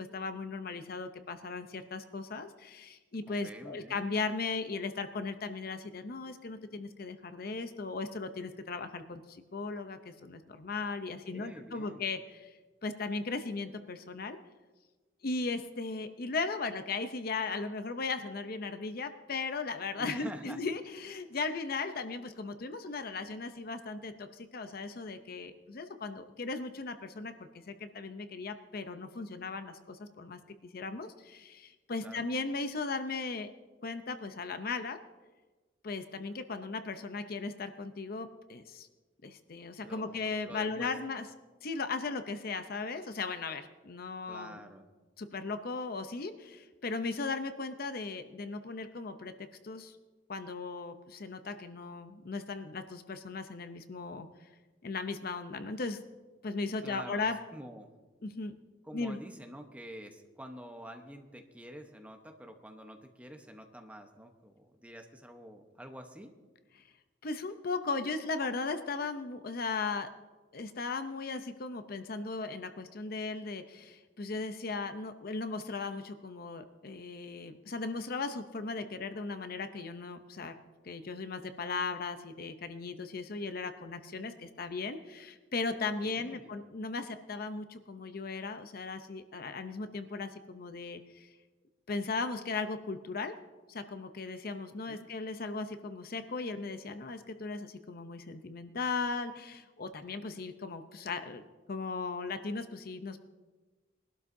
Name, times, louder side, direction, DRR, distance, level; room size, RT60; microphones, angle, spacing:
voice 1, 0.0-12.5 12.8-14.4 15.2-33.5 33.8-35.0 35.8-38.9 39.2-41.3 41.6-44.6 45.2-49.3 49.6-50.0 50.3-54.3 54.8-56.0 56.4-57.4 58.2-58.5 58.9-59.2 67.2-70.1 70.5-80.5 80.8-91.3 91.9-93.3 93.7-101.4 101.7-103.2, left 4 dB, 50° left, 9 dB, 0.7 m, -37 dB
voice 2, 3.3-4.0 11.3-12.0 20.0-20.6 32.0-32.3 39.8-40.9 44.3-44.9 56.8-57.9 58.8-66.3 85.8-86.5 94.9-95.1, equal, 5° right, 4 dB, 1.0 m, -48 dB
21.5 x 12.0 x 2.7 m, 1.3 s
head